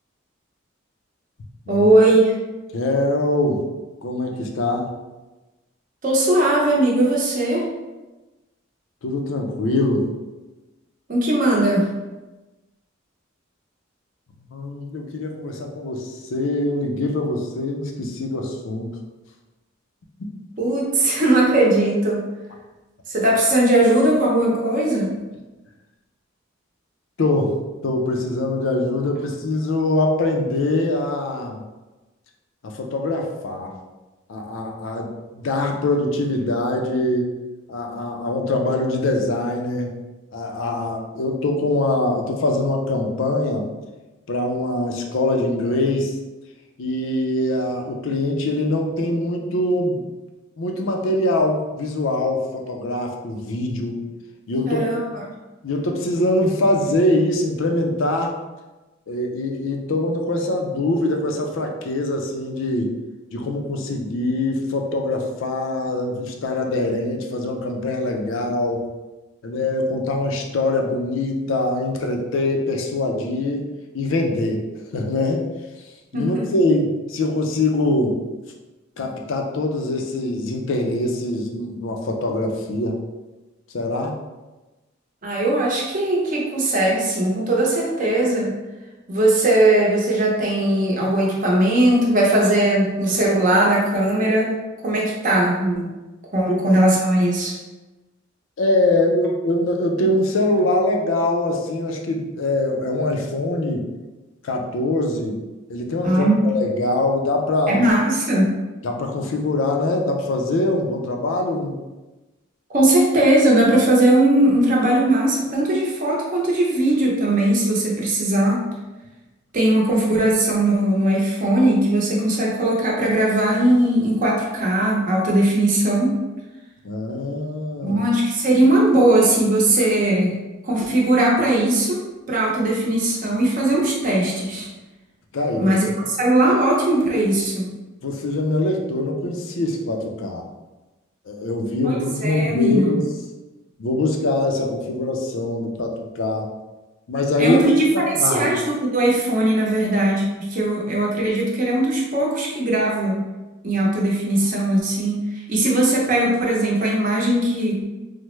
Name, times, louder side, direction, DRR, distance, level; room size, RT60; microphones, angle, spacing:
voice 1, 1.7-2.2 6.0-7.6 11.1-11.9 20.6-22.2 23.1-25.2 54.7-55.2 76.1-76.5 85.2-88.5 89.1-95.9 96.3-97.6 106.0-106.4 107.7-108.5 112.7-118.7 119.5-126.2 127.8-130.3 130.6-134.7 135.5-137.7 141.8-143.0 147.4-153.3 153.6-157.8, right 1 dB, 40° right, -3 dB, 0.7 m, -19 dB
voice 2, 2.7-3.6 4.0-4.9 9.0-10.0 14.5-18.9 20.2-20.3 27.2-27.5 27.8-31.6 32.6-33.7 34.3-37.3 37.7-40.0 40.3-43.7 44.3-46.1 46.8-50.0 50.6-54.0 54.5-54.9 55.6-58.3 59.1-62.9 63.3-68.9 69.4-73.7 73.9-74.6 74.9-75.5 76.1-78.2 79.0-83.0 83.7-84.2 96.5-96.6 98.6-103.9 104.4-105.4 105.7-107.8 108.8-111.7 126.8-128.0 135.3-135.7 138.0-140.4 141.3-143.0 143.8-146.5 147.1-147.6 147.9-148.5, left 2 dB, 70° left, 2 dB, 0.4 m, -23 dB
3.3 x 2.0 x 3.1 m, 1.1 s
head